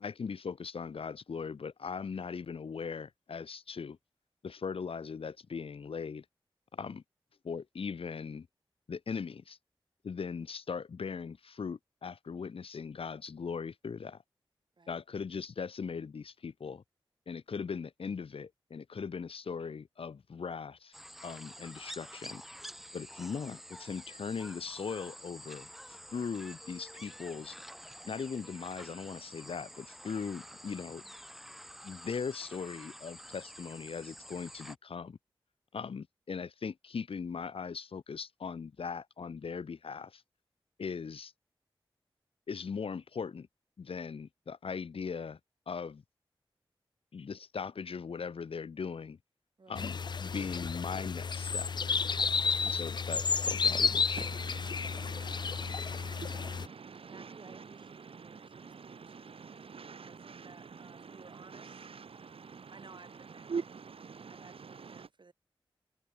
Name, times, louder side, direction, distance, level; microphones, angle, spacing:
voice 1, 0.0-4.0 4.4-6.3 6.7-7.0 7.4-8.5 8.9-9.6 10.0-14.2 14.9-16.8 17.3-21.0 21.2-22.4 22.9-27.6 28.1-31.0 31.8-35.2 35.7-40.2 40.8-41.3 42.5-43.5 43.8-45.4 45.7-46.0 47.1-49.2 49.7-51.7 52.4-54.2, left 5 dB, 85° left, 1.7 m, -39 dB
sound 1, 20.9-34.8, equal, 5° right, 7.9 m, -49 dB
voice 2, 49.6-49.9 55.4-55.7 57.1-59.4 60.0-61.9 62.7-63.5 64.3-65.3, right 4 dB, 55° right, 6.1 m, -57 dB
sound 2, 49.7-56.7, left 5 dB, 50° left, 0.4 m, -32 dB
voice 3, 54.2-65.1, right 5 dB, 90° right, 5.1 m, -45 dB
wide cardioid pair, 70°, 9 cm